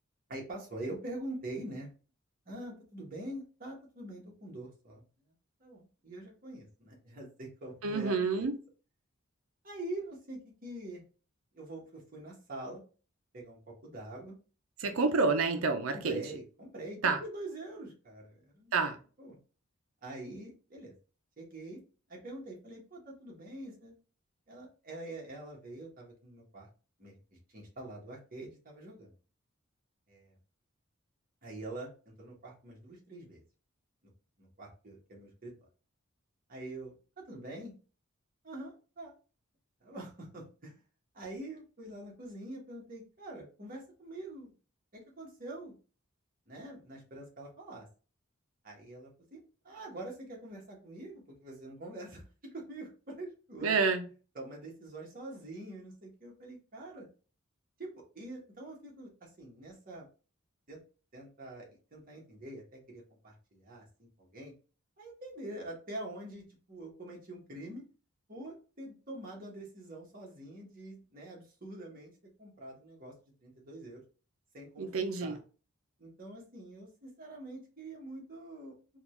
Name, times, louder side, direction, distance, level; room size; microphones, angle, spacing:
voice 1, 0.3-1.9 2.4-5.0 5.6-8.5 9.6-11.0 11.5-12.8 13.3-14.4 15.9-18.7 19.2-19.4 20.0-20.9 21.4-21.8 22.1-23.9 24.5-26.7 27.0-27.2 27.5-29.1 30.1-30.3 31.4-33.4 34.4-35.5 36.5-37.7 38.4-39.1 39.8-40.7 41.1-44.5 44.9-45.7 46.5-47.9 48.6-52.2 52.5-53.8 54.3-57.1 57.8-60.1 60.7-60.8 61.1-64.5 65.0-67.8 68.3-72.1 72.4-73.1 73.4-74.0 74.5-75.4 76.0-79.0, right 1 dB, 40° right, 1.2 m, -45 dB
voice 2, 7.8-8.5 14.8-16.2 17.0-17.2 18.7-19.0 53.6-54.0 74.8-75.4, right 4 dB, 80° right, 0.5 m, -28 dB
3.7 x 2.3 x 3.0 m
head